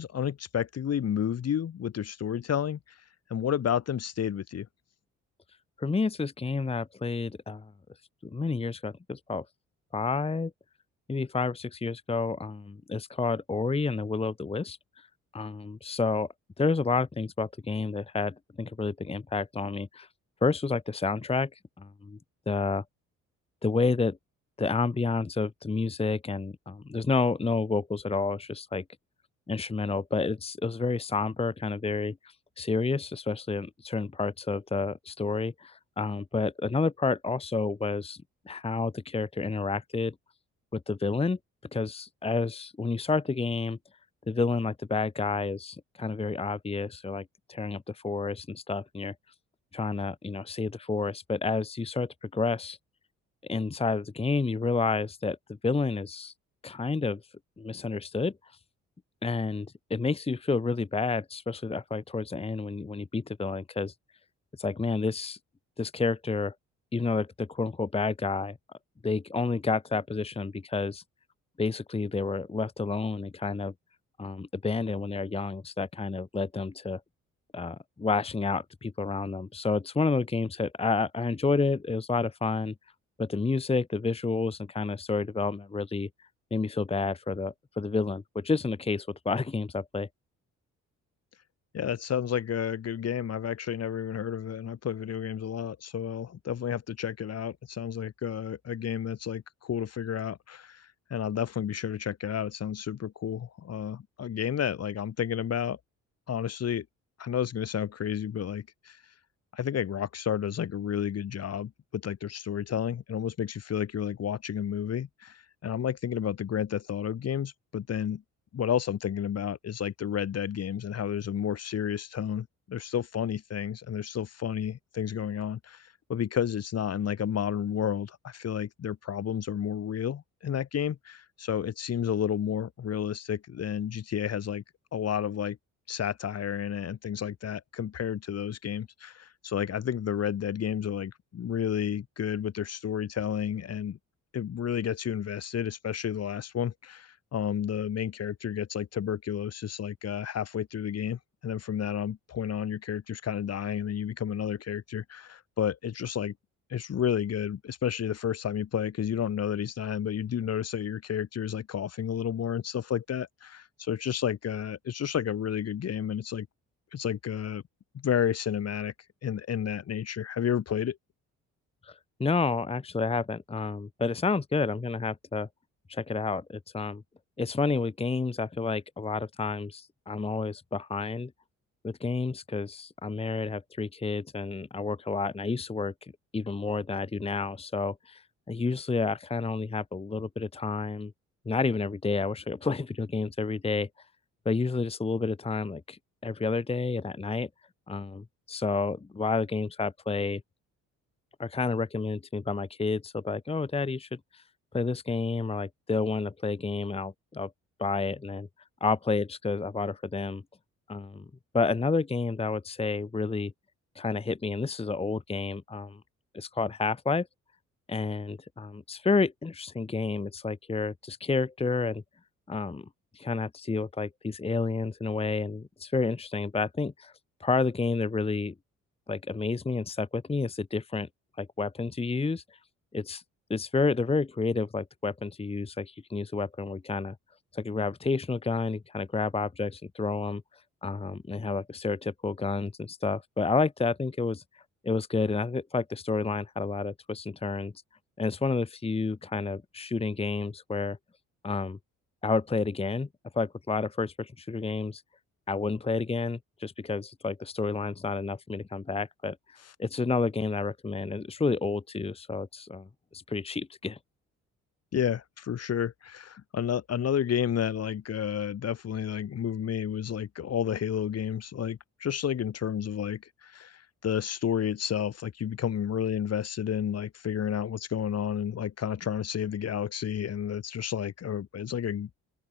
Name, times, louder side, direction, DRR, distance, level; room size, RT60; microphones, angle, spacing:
voice 1, 0.0-2.8 3.3-4.7 91.7-105.8 106.3-106.8 107.2-109.0 109.5-118.2 118.5-134.6 134.9-135.6 135.9-144.0 144.3-156.3 156.7-166.5 166.9-167.6 167.9-168.9 169.2-171.0 264.9-282.1, left 9 dB, 55° left, 2.5 m, -31 dB
voice 2, 5.8-7.7 8.2-9.5 9.9-10.5 11.1-15.1 15.3-20.1 20.4-22.2 22.5-22.8 23.6-24.2 24.6-28.8 29.5-38.2 38.5-40.1 40.7-41.4 41.7-43.8 44.3-49.1 49.7-52.8 53.5-55.4 55.6-56.3 56.6-57.2 57.6-58.5 59.2-63.9 64.6-65.4 65.8-66.5 66.9-68.6 69.0-71.0 71.6-73.7 74.2-77.0 77.5-82.7 83.2-86.1 86.5-90.1 171.8-175.5 175.9-177.0 177.4-181.3 181.8-191.1 191.5-193.9 194.4-197.5 197.9-200.4 201.4-204.4 204.7-207.5 207.8-208.5 208.8-210.4 210.9-211.2 211.5-213.5 213.9-216.0 216.3-217.3 217.9-222.0 222.5-222.8 223.1-227.1 227.4-228.5 229.1-231.1 231.4-232.6 232.9-233.2 233.5-237.2 237.5-240.4 240.8-247.7 248.2-251.0 251.4-251.8 252.2-253.1 253.3-255.0 255.5-262.9 263.1-264.0, left 4 dB, 20° left, 1.0 m, -30 dB
open air
cardioid pair, 90°, 30 cm